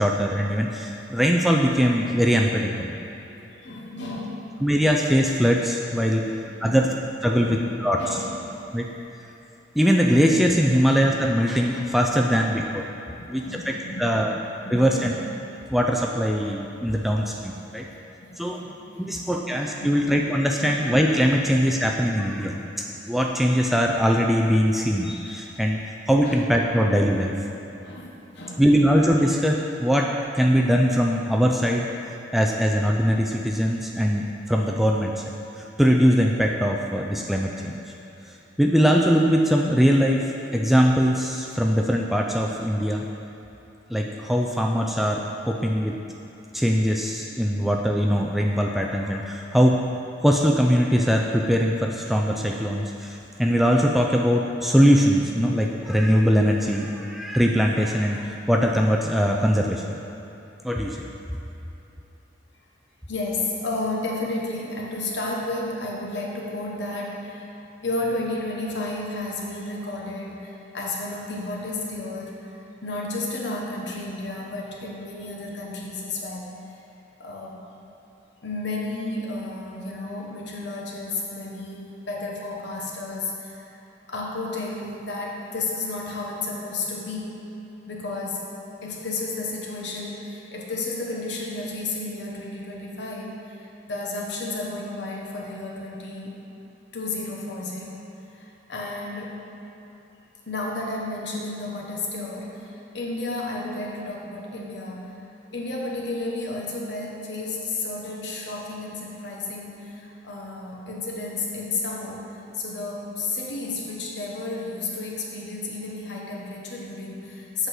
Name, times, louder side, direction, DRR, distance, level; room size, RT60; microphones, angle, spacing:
voice 1, 0.0-3.0 4.6-6.3 6.6-6.9 7.2-8.0 8.7-8.9 9.8-12.9 13.3-14.4 14.7-15.1 15.7-17.8 18.4-18.6 19.0-25.8 26.1-27.3 28.6-31.9 32.3-37.8 38.3-40.2 40.5-43.1 43.9-46.0 46.5-49.8 50.2-59.8 60.6-61.0, equal, ahead, 0 dB, 0.3 m, -21 dB
voice 2, 3.4-4.4 6.2-6.3 6.6-6.8 7.3-7.6 8.0-8.6 10.7-10.8 13.2-14.3 14.6-15.1 17.0-17.1 17.9-19.2 19.8-19.9 20.6-20.7 26.2-26.4 27.8-28.6 63.1-67.5 67.8-72.5 72.8-76.5 77.2-77.6 78.4-83.8 84.1-87.4 87.9-88.5 88.8-96.4 96.9-98.0 98.3-99.4 100.5-105.3 105.5-112.2 112.5-117.7, left 2 dB, 65° left, -2 dB, 1.1 m, -32 dB
7.9 x 3.9 x 6.2 m, 3.0 s
head